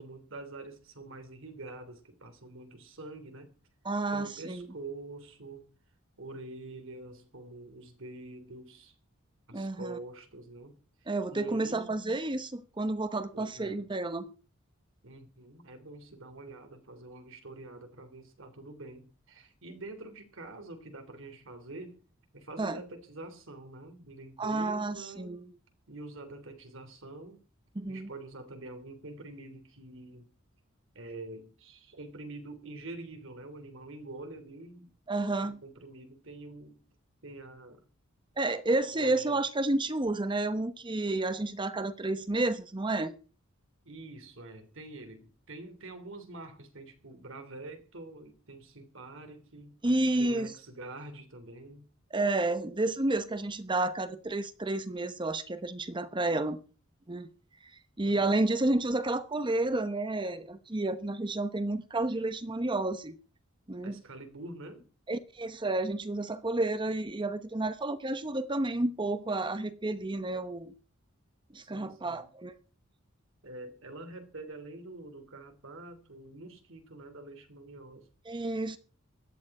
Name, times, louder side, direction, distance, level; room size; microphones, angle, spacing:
voice 1, 0.0-3.5 4.1-5.7 6.2-8.9 9.5-12.0 13.3-13.8 15.0-22.0 22.3-25.4 25.9-27.4 27.9-30.3 30.9-34.9 35.4-36.8 37.2-37.9 38.9-39.4 43.8-49.8 50.2-51.9 58.0-58.4 63.8-64.9 71.5-72.3 73.4-78.1, right 2 dB, 65° right, 3.2 m, -46 dB
voice 2, 3.8-4.7 9.5-10.0 11.1-14.3 22.6-22.8 24.4-25.5 27.8-28.1 35.1-35.6 38.4-43.2 49.8-50.5 52.1-56.6 57.1-57.3 58.0-63.2 63.7-64.0 65.1-70.7 71.5-72.5 78.3-78.8, right 2 dB, 25° right, 0.9 m, -30 dB
17.0 x 11.5 x 4.8 m
head